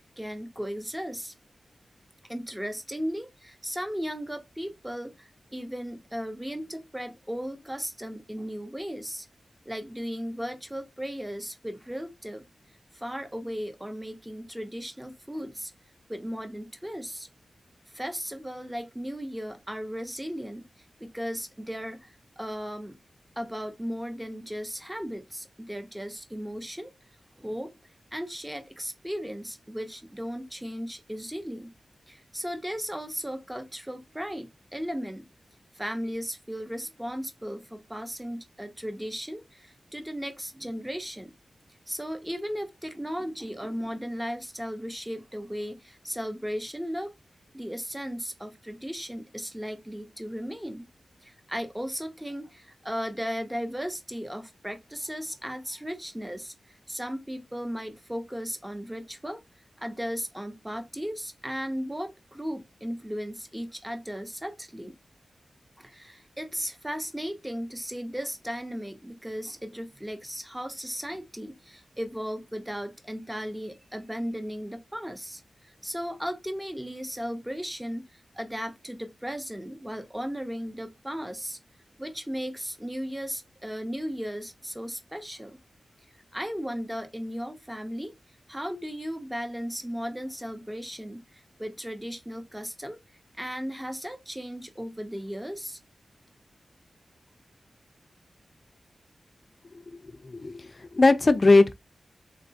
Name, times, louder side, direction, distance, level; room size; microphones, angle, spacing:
voice 1, 0.2-1.3 2.3-9.3 9.7-12.5 12.9-15.7 16.1-17.3 17.9-20.7 21.0-23.0 23.4-26.9 27.4-27.7 28.1-31.7 32.1-35.3 35.7-41.3 41.9-47.1 47.5-50.9 51.2-59.4 59.8-65.0 65.8-81.6 82.0-85.6 86.3-88.2 88.5-93.0 93.4-95.8, equal, 10° right, 0.7 m, -36 dB
voice 2, 100.2-101.7, left 3 dB, 35° left, 0.4 m, -19 dB
3.7 x 3.2 x 2.7 m
wide cardioid pair, 120°, 0 cm